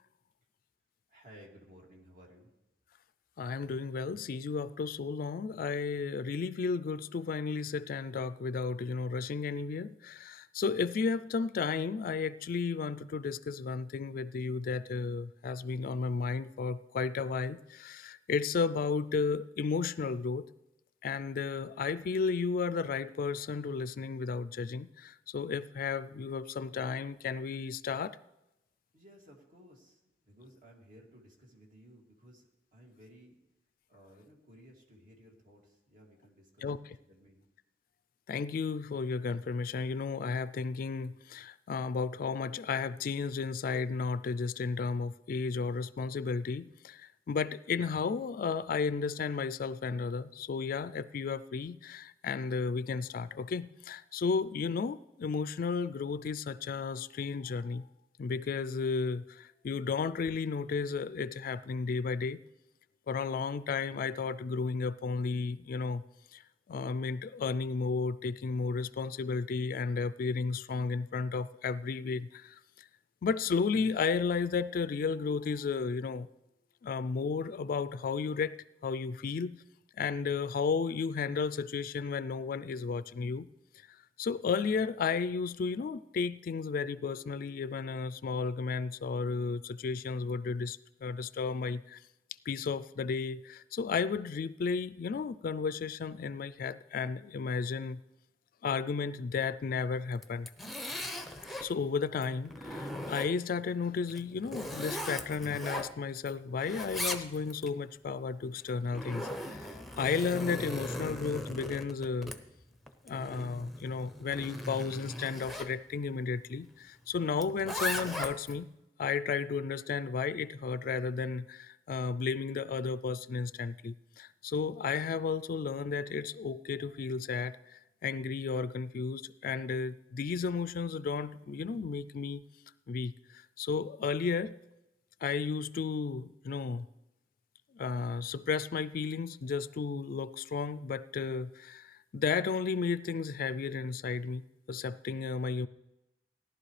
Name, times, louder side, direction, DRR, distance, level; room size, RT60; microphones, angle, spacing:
voice 1, 1.1-2.5 28.9-33.4 33.9-37.4, equal, 50° right, -1 dB, 2.5 m, -57 dB
voice 2, 3.4-20.5 21.0-28.2 36.6-36.8 38.3-57.9 58.2-62.4 63.1-66.0 66.3-66.4 66.7-72.9 73.2-76.3 76.8-78.6 78.8-79.6 80.0-83.5 84.2-92.0 92.5-98.0 98.6-100.5 101.6-112.3 113.0-118.7 119.0-132.4 132.9-134.5 135.2-136.9 137.7-145.7, left 5 dB, 55° left, 17 dB, 0.3 m, -33 dB
Zipper (clothing), 100.1-101.7 102.2-103.6 104.1-106.3 106.6-107.7 108.6-115.7 117.4-118.6, left 1 dB, ahead, 0.7 m, -38 dB
17.5 x 11.5 x 3.3 m, 0.93 s
head